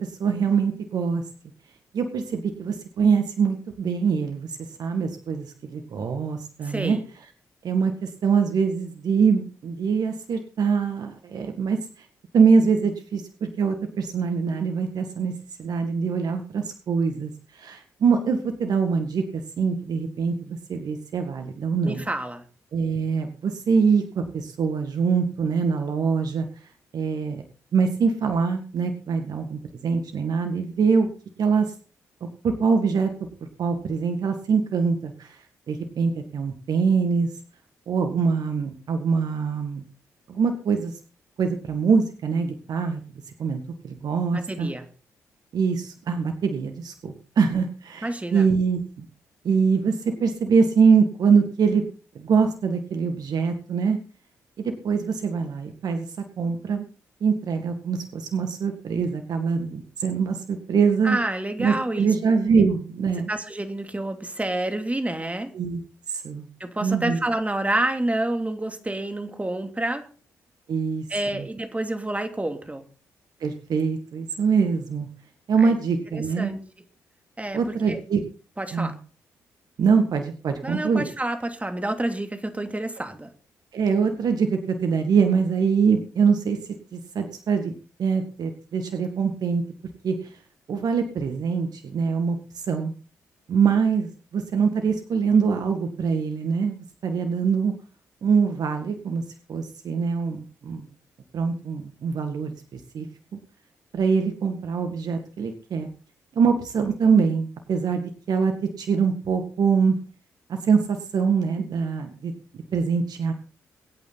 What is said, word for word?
pessoa realmente goste. E eu percebi que você conhece muito bem ele, você sabe as coisas que ele gosta, né. Sei. É uma questão, às vezes, de de acertar, eh, mas também, às vezes, é difícil, porque a outra personalidade vai ter essa necessidade de olhar outras coisas. Uma eu vou te dar uma dica, assim, que de repente você vê se é válida ou Me não. fala. Eh, você ir com a pessoa junto, né, na loja, eh, mas sem falar, né, que vai dar algum presente nem nada, e ver o que que elas por qual objeto, por qual presente ela se encanta. De repente até um tênis ou alguma alguma alguma coisas coisa para música, né, guitarra, que você comentou que ele gosta. Bateria. Isso, ah, bateria, desculpa. Imagina. E e você perceber, assim, quando que ele gosta daquele objeto, né, e depois você vai lá e faz essa compra e entrega como se fosse uma surpresa, acaba sendo uma surpresa, Ah, mas legal ele já isso. viu, Você né. tá sugerindo que eu observe, né. Isso. Eu posso até Uhum. falar na hora: "Ai, não, não gostei, não compra", Isso. eh, e depois eu vou lá e compro. Perfeito, isso mesmo. É uma Ai, que dica, né. interessante. É, Outra porque di pode hã. falar. Não, pode pode Não, não, pode concluir. falar, pode falar. Me dá outra dica que eu tô interessada. É, outra dica que eu te daria, mas aí eu não sei se te satisfaria, eh, te te deixaria contente, porque o vale presente, né, é uma opção, mas você não estaria escolhendo algo para ele, né, você estaria dando um vale, como se fosse, né, um um pronto, um um valor específico para ele comprar o objeto que ele quer. É uma opção também, apesar de que ela te tira um pouco a sensação, né, da de de presentear.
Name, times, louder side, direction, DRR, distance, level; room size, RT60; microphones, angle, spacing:
voice 1, 0.2-1.2 1.9-4.5 4.8-7.0 7.6-11.8 12.3-15.3 15.6-19.2 19.6-22.0 22.7-26.5 26.9-27.4 27.7-31.1 31.4-31.7 32.4-33.1 33.6-35.4 35.7-37.3 37.9-39.8 40.3-40.9 41.4-43.0 43.4-44.7 45.5-49.1 49.4-51.8 52.2-54.0 54.6-56.1 56.4-56.8 57.2-61.2 61.6-63.3 65.5-65.8 66.1-66.5 66.8-67.2 70.7-71.0 71.3-71.4 73.4-75.1 75.5-76.5 77.5-78.2 78.7-79.0 79.8-81.0 83.7-86.6 86.9-87.7 88.0-89.6 90.0-90.1 90.7-92.9 93.5-97.7 98.2-99.2 99.5-100.9 101.3-103.1 103.3-103.4 103.9-105.9 106.3-109.9 110.5-112.3 112.7-113.3, right 5 dB, 60° right, 6 dB, 2.0 m, -23 dB
voice 2, 6.6-7.0 21.8-22.4 44.3-44.9 48.0-48.5 61.0-62.1 63.3-65.5 66.6-70.1 71.1-72.8 75.6-75.8 76.1-76.6 77.4-78.0 78.6-78.9 80.6-83.3, right 1 dB, 20° right, 6 dB, 2.9 m, -28 dB
24.0 x 8.8 x 4.1 m, 0.38 s
hypercardioid pair, 40°, 8 cm